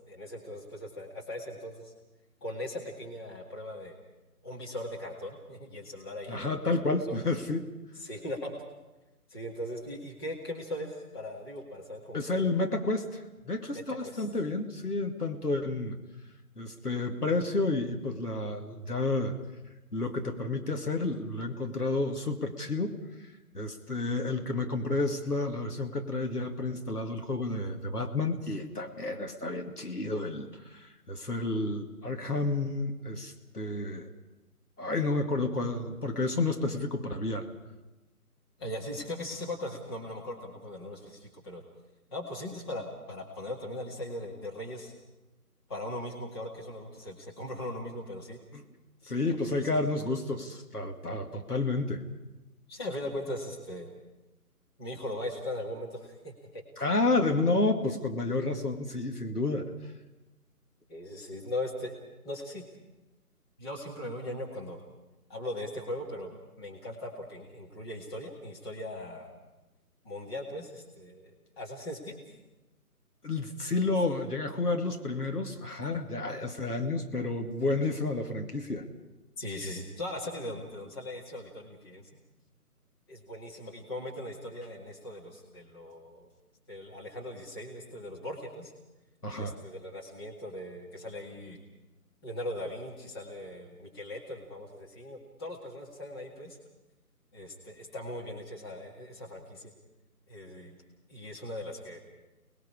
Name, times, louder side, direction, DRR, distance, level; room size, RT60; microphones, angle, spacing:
voice 1, 0.1-1.9 2.4-3.9 4.4-6.6 6.9-7.2 8.0-8.5 9.3-12.5 13.7-14.3 38.6-41.6 42.1-44.9 45.7-48.4 49.0-49.8 52.7-53.9 54.8-56.6 60.9-62.0 62.2-62.6 63.6-64.8 65.3-69.3 70.0-72.1 79.4-82.0 83.1-86.3 86.7-88.7 89.4-91.6 92.2-96.6 97.3-99.7 100.3-100.7 101.1-102.0, left 1 dB, 15° left, -2 dB, 2.0 m, -39 dB
voice 2, 6.3-7.7 12.1-16.0 16.6-19.4 19.9-23.0 23.5-34.1 34.8-37.5 48.5-48.6 49.1-52.0 56.8-59.6 73.2-78.8 89.2-89.6, left 2 dB, 75° left, 4 dB, 2.4 m, -30 dB
29.0 x 20.0 x 4.9 m, 1.1 s
figure-of-eight pair, 150°, 46 cm